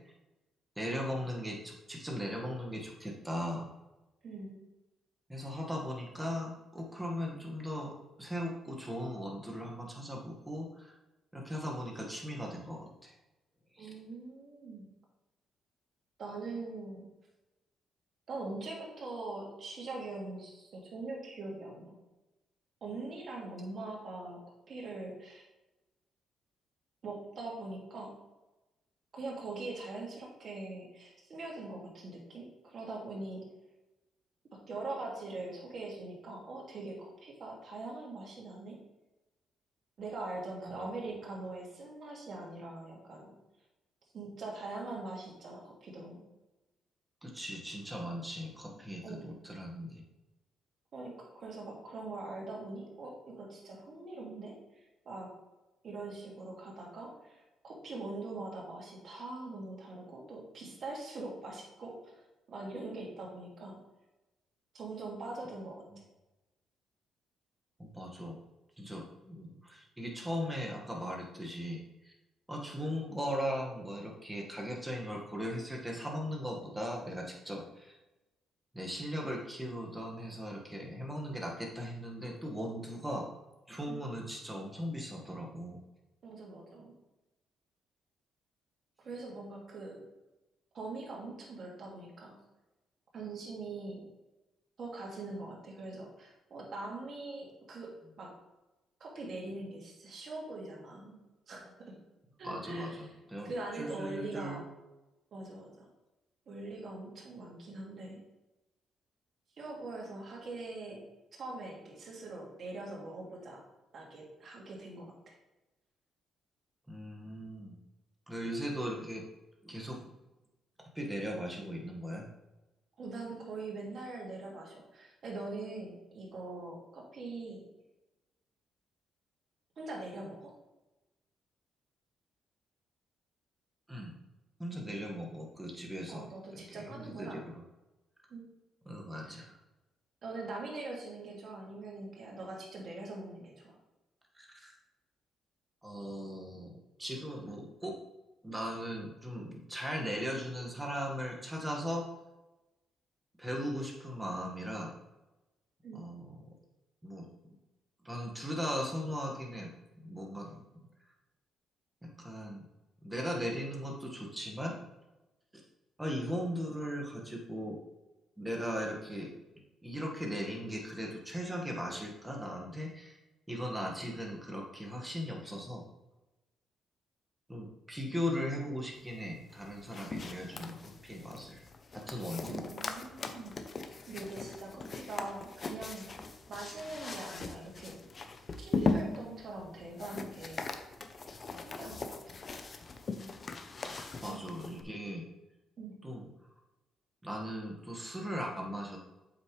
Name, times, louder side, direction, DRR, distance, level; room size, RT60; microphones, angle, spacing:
voice 1, 0.8-3.7 5.3-7.9 8.2-10.9 11.3-13.1 13.8-13.9 40.6-40.9 47.2-50.0 65.9-66.0 67.8-68.4 68.8-72.1 72.5-77.9 78.7-83.3 83.7-85.8 102.4-103.5 103.8-104.6 116.9-117.8 118.3-119.2 119.6-120.0 121.0-122.3 133.9-134.1 134.6-136.3 136.7-137.6 138.9-139.6 144.4-144.7 145.8-146.7 147.0-147.9 148.4-152.0 153.4-154.9 155.9-156.3 157.0-157.3 158.1-159.7 160.0-160.9 162.0-162.7 163.0-164.8 166.0-167.8 168.4-169.3 169.8-173.2 173.5-175.8 177.5-181.6 182.1-182.6 193.8-195.2 196.0-196.3 197.2-199.0, equal, 10° right, -1 dB, 1.7 m, -38 dB
voice 2, 4.2-4.6 13.8-14.9 16.2-17.0 18.3-22.0 22.8-24.4 24.7-25.5 27.0-28.2 29.1-33.5 34.5-38.8 40.0-43.4 44.1-46.2 49.0-49.3 50.9-55.3 55.8-63.8 64.7-65.9 83.9-84.0 86.2-86.9 89.0-90.0 90.7-92.4 93.1-94.1 94.8-98.3 99.0-101.2 101.5-102.0 102.4-103.0 103.4-104.6 105.3-105.9 106.5-108.2 109.6-111.0 111.4-113.6 113.9-115.3 123.0-127.6 129.8-130.5 136.1-137.4 138.3-138.4 139.0-139.4 140.2-143.5 155.8-156.1 182.4-183.5 184.1-186.1 186.5-188.0 188.6-190.6 191.6-192.4 194.2-194.6 195.8-196.0, right 2 dB, 55° right, -2 dB, 2.4 m, -43 dB
sound 1, 179.5-194.8, left 4 dB, 40° left, 0.7 m, -39 dB
7.5 x 6.0 x 3.3 m, 1.0 s
cardioid pair, 90°, 0 cm